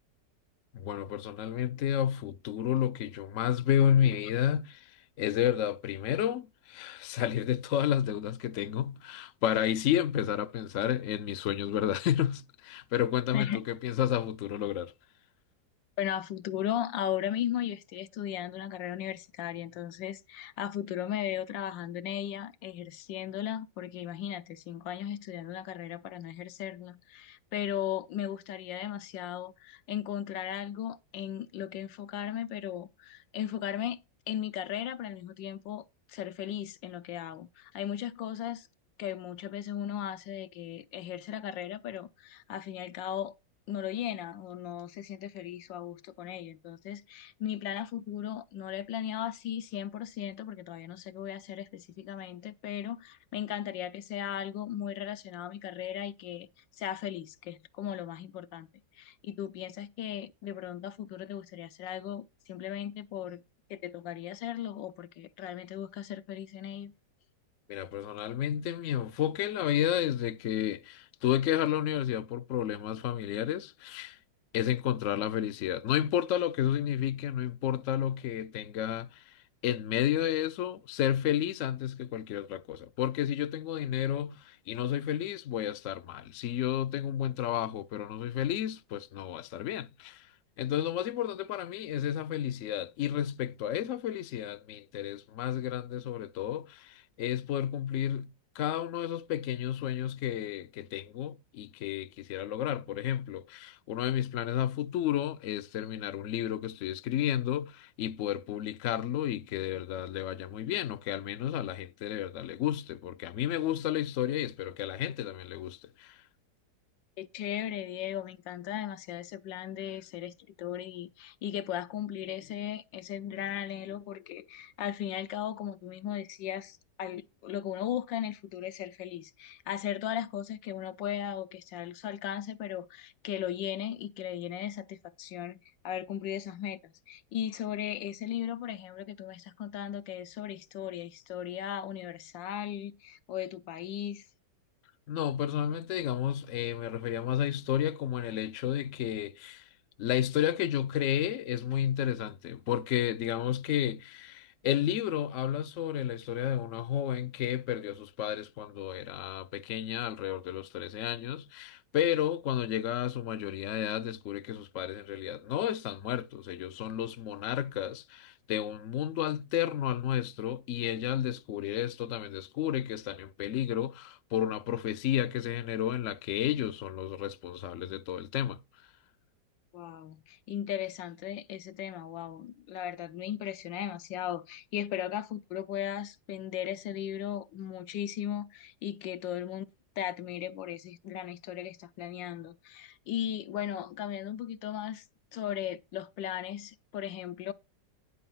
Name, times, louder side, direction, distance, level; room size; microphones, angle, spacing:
voice 1, 0.7-4.9 5.2-14.9 67.7-74.2 74.5-79.2 79.6-90.3 90.6-98.3 98.6-116.2 145.1-149.6 150.0-178.6, left 11 dB, 70° left, 0.7 m, -31 dB
voice 2, 16.0-34.0 34.3-38.7 39.0-43.3 43.7-56.5 56.8-58.7 58.9-63.4 63.7-66.9 117.2-135.6 135.8-144.3 179.7-189.7 190.0-195.0 195.3-197.5, left 10 dB, 85° left, 1.4 m, -37 dB
10.0 x 5.0 x 5.6 m
omnidirectional pair, 2.0 m